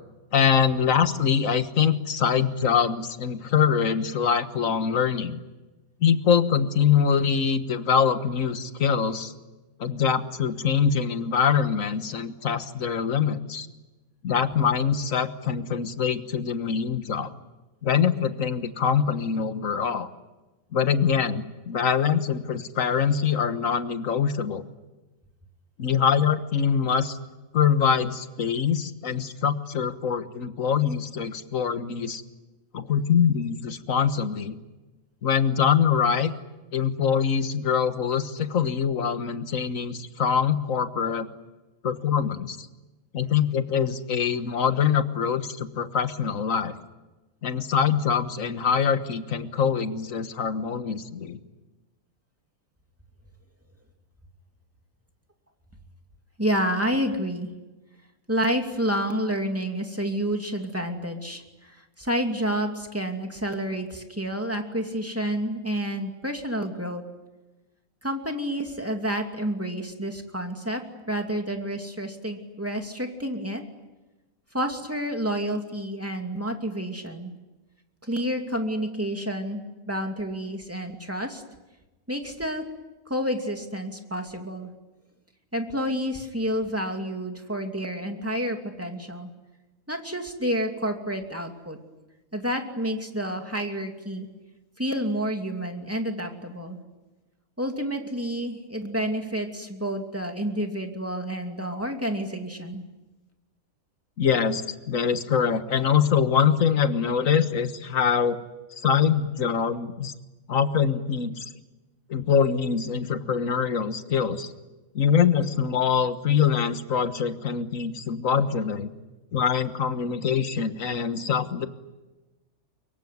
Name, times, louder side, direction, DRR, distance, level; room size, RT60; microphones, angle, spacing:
voice 1, 0.3-5.4 6.0-9.3 9.8-13.7 14.2-17.3 17.8-20.1 20.7-24.6 25.8-27.2 27.5-32.2 32.7-34.6 35.2-36.3 36.7-41.3 41.8-42.7 43.1-46.7 47.4-51.4 104.2-108.4 108.8-110.1 110.5-111.4 112.1-114.5 114.9-118.9 119.3-121.7, left 7 dB, 65° left, 10 dB, 1.7 m, -24 dB
voice 2, 56.4-57.5 58.3-67.0 68.0-70.8 71.1-73.6 74.5-77.3 78.0-81.4 82.1-82.6 83.1-84.7 85.5-89.3 89.9-91.8 92.3-94.3 94.8-96.8 97.6-102.8, equal, 10° right, 4 dB, 2.6 m, -29 dB
24.5 x 23.0 x 9.4 m, 1.1 s
omnidirectional pair, 1.5 m